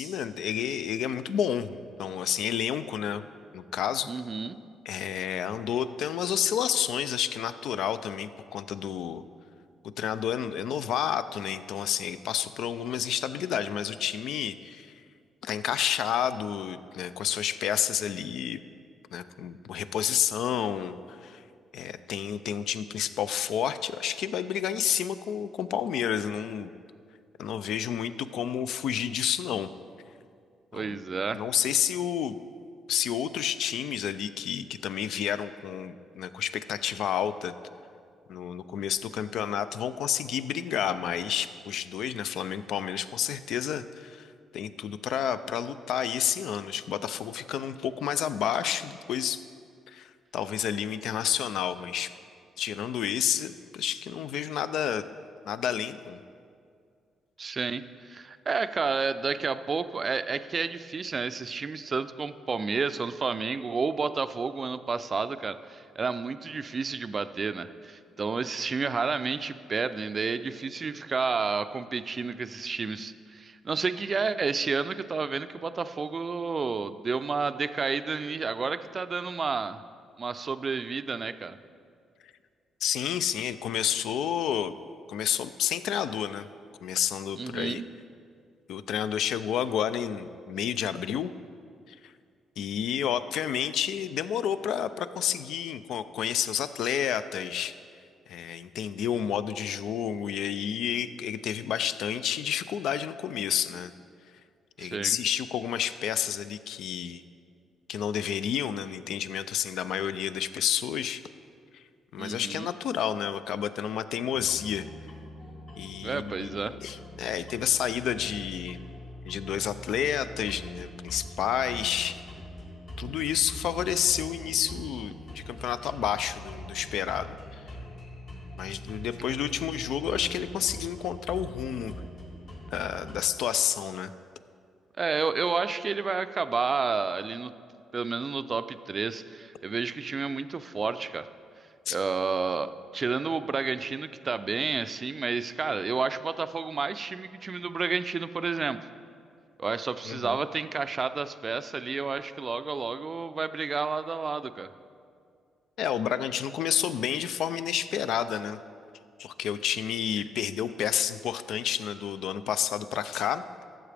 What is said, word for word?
E, mano, ele ele é muito bom. Então, assim, elenco, né, no caso, Uhum. eh, andou tendo umas oscilações, acho que natural também por conta do o treinador é no é novato, né, então, assim, ele passou por algumas instabilidades, mas o time tá encaixado, né, com as suas peças ali, né, com reposição, eh, tem tem um time principal forte, eu acho que vai brigar em cima com com o Palmeiras, eu não eu não vejo muito como fugir disso não. Então, Pois é. não sei se o se outros times ali que que também vieram com, né, com expectativa alta no no começo do campeonato vão conseguir brigar, mas os dois, né, Flamengo e Palmeiras, com certeza tem tudo pra para lutar aí esse ano. Acho que o Botafogo ficando um pouco mais abaixo, depois talvez ali o Internacional, mas tirando esse, acho que não vejo nada nada além. Não. Sim. É, cara, é, daqui a pouco é, é que é difícil, né? Esses times, tanto como o Palmeiras, quanto o Flamengo, ou o Botafogo ano passado, cara, era muito difícil de bater, né? Então esses times raramente perdem, daí é difícil de ficar competindo com esses times. Não sei o que é, esse ano que eu tava vendo que o Botafogo deu uma decaída, ni- agora que tá dando uma, uma sobrevida, né, cara? Sim, sim, ele começou começou sem treinador, né? Começando por Uhum. aí. O treinador chegou agora em meio de abril e, obviamente, demorou para para conseguir co- conhecer os atletas, é, entender o modo de jogo, e aí ele teve bastante dificuldade no começo, né? Ele Sim. insistiu com algumas peças ali que, que não deveriam, né, no entendimento assim da maioria das pessoas, mas acho que é Uhum. natural, né? Acaba tendo uma teimosia. É, pois E, é. é, e teve a saída de, de dois atletas, né, principais. Tudo isso favoreceu o início de campeonato abaixo do, do esperado. Mas do- depois do último jogo, eu acho que ele conseguiu encontrar o rumo da, da situação, né? É, eu, eu acho que ele vai acabar ali no, pelo menos no top três. Eu vejo que o time é muito forte, cara. Ah, tirando o Bragantino que tá bem, assim, mas, cara, eu acho o Botafogo mais time que o time do Bragantino, por exemplo. Eu acho que só precisava ter Uhum. encaixado as peças ali, eu acho que logo a logo vai brigar lado a lado, cara. É, o Bragantino começou bem de forma inesperada, né? Porque o time perdeu peças importantes, né, do, do ano passado para cá.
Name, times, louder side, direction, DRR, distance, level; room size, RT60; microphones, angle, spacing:
voice 1, 0.0-3.2 3.5-4.1 4.9-9.2 9.8-14.9 15.4-18.6 19.1-21.4 21.7-26.7 27.4-29.7 30.7-31.0 31.3-32.4 32.9-37.5 38.3-44.3 44.5-49.4 49.9-52.1 52.6-55.0 55.5-56.2 82.8-84.7 85.1-86.5 86.8-87.8 88.7-91.3 91.9-92.1 92.6-97.8 98.3-103.9 104.8-107.2 107.9-111.2 111.7-111.8 112.1-114.9 115.8-118.8 119.2-122.2 123.0-127.8 128.6-132.0 132.7-134.1 141.9-142.0 150.1-150.4 155.8-158.6 159.2-163.4, left 9 dB, 80° left, 13 dB, 0.3 m, -30 dB
voice 2, 4.1-4.6 30.7-31.4 57.4-79.8 80.2-81.6 87.4-87.8 104.8-105.2 112.2-112.7 116.0-116.7 135.0-137.5 137.9-141.3 141.9-148.8 149.6-154.7, right 4 dB, 40° right, 12 dB, 0.4 m, -30 dB
sound 1, 114.3-133.2, left 1 dB, 60° left, 2.2 m, -43 dB
13.5 x 7.4 x 3.4 m, 2.3 s
cardioid pair, 90°, 0 cm